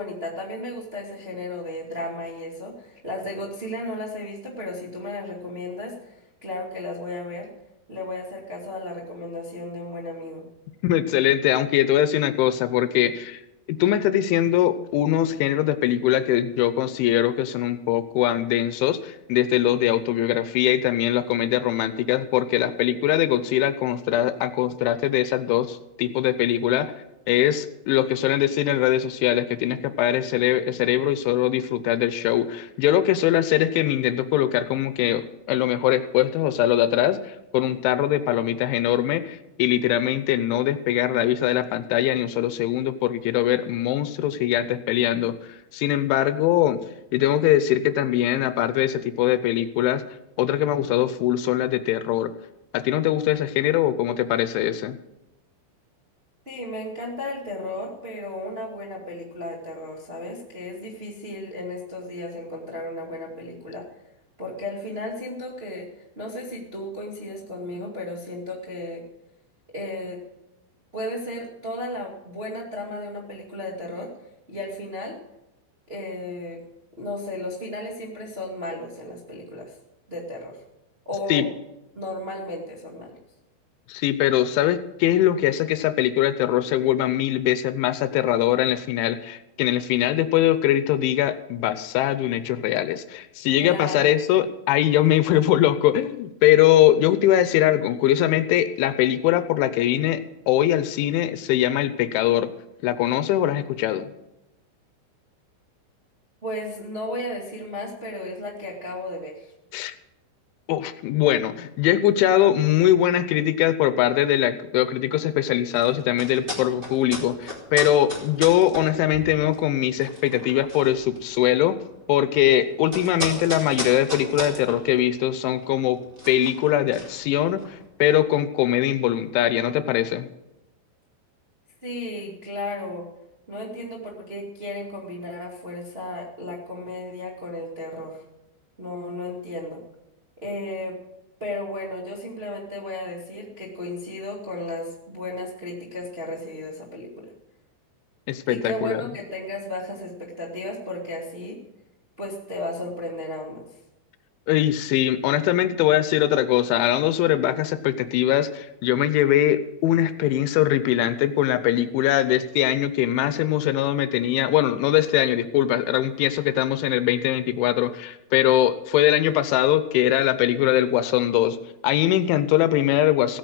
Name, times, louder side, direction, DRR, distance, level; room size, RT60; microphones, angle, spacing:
voice 1, 0.0-7.5 7.9-10.5 56.4-63.9 64.4-69.0 69.7-70.2 70.9-74.1 74.5-75.2 75.9-76.6 77.0-79.7 80.1-80.6 81.0-81.5 81.9-83.2 93.6-94.1 106.4-109.5 131.8-133.1 133.5-138.2 138.8-139.8 140.4-141.0 141.4-147.3 148.4-151.6 152.2-153.6, left 1 dB, 85° right, -4 dB, 0.5 m, -34 dB
voice 2, 10.8-13.4 13.7-26.9 27.3-46.8 47.1-50.0 50.4-52.3 52.7-55.0 81.3-81.5 83.9-102.5 102.8-104.1 109.7-110.0 110.7-121.8 122.1-126.0 126.3-130.3 148.3-149.0 154.5-171.6 171.8-173.4, left 12 dB, 80° left, 13 dB, 2.9 m, -22 dB
sound 1, 115.7-127.8, left 1 dB, 15° right, 2.1 m, -36 dB
16.5 x 9.1 x 7.9 m, 0.94 s
omnidirectional pair, 5.8 m